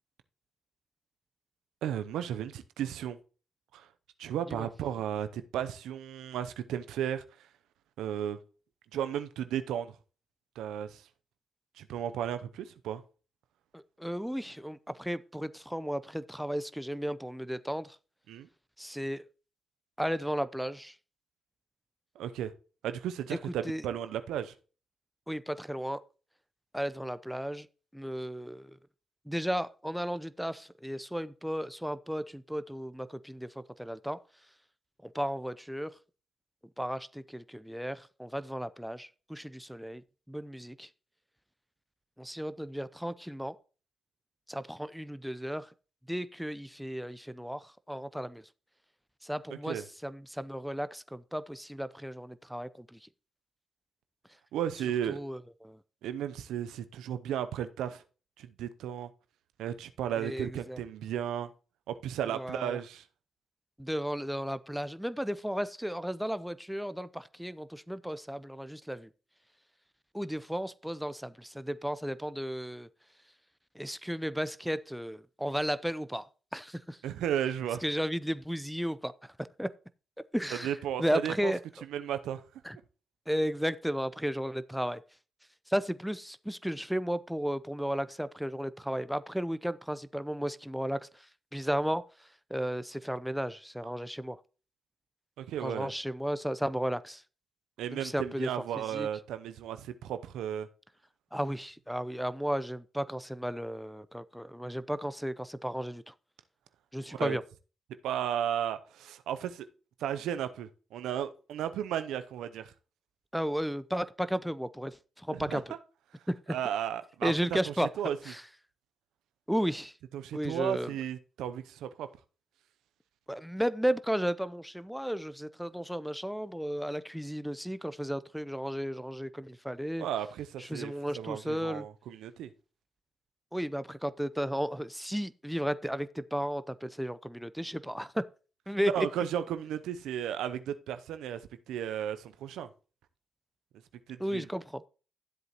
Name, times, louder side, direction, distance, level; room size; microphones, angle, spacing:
voice 1, 1.8-3.2 3.7-3.9 4.2-7.2 8.0-8.4 8.9-9.9 10.6-11.0 11.8-13.0 18.3-18.5 22.2-22.5 22.8-24.5 49.7-49.8 54.5-55.2 56.0-58.0 58.4-59.1 59.6-61.5 61.9-63.0 77.0-77.8 80.6-81.5 81.9-82.4 95.4-95.9 97.8-100.7 107.1-107.4 108.0-109.7 110.0-112.7 115.3-115.6 116.5-117.3 118.0-118.2 120.1-122.1 130.0-132.5 138.9-141.4 141.7-142.7 144.1-144.5, right 10 dB, 80° right, 0.6 m, -34 dB
voice 2, 13.7-18.0 18.8-19.2 20.0-21.0 23.3-23.8 25.3-26.0 26.7-27.7 27.9-28.8 29.3-34.2 35.0-36.0 36.8-40.9 42.2-43.6 44.5-45.7 46.1-48.4 49.2-53.1 55.1-55.8 60.1-60.8 62.2-62.8 63.8-69.1 70.1-72.9 73.7-76.3 76.5-77.0 77.8-79.7 80.3-81.6 82.6-82.8 83.3-85.0 85.7-94.4 95.6-97.2 97.9-98.5 98.8-99.1 101.3-106.1 106.9-107.4 113.3-115.8 116.3-116.6 117.2-117.9 118.2-118.4 119.5-120.0 120.3-120.9 123.3-130.1 130.6-131.9 133.5-138.2 138.7-139.1 144.2-144.8, equal, ahead, 0.6 m, -34 dB
12.5 x 7.8 x 3.0 m
supercardioid pair, 50°, 0 cm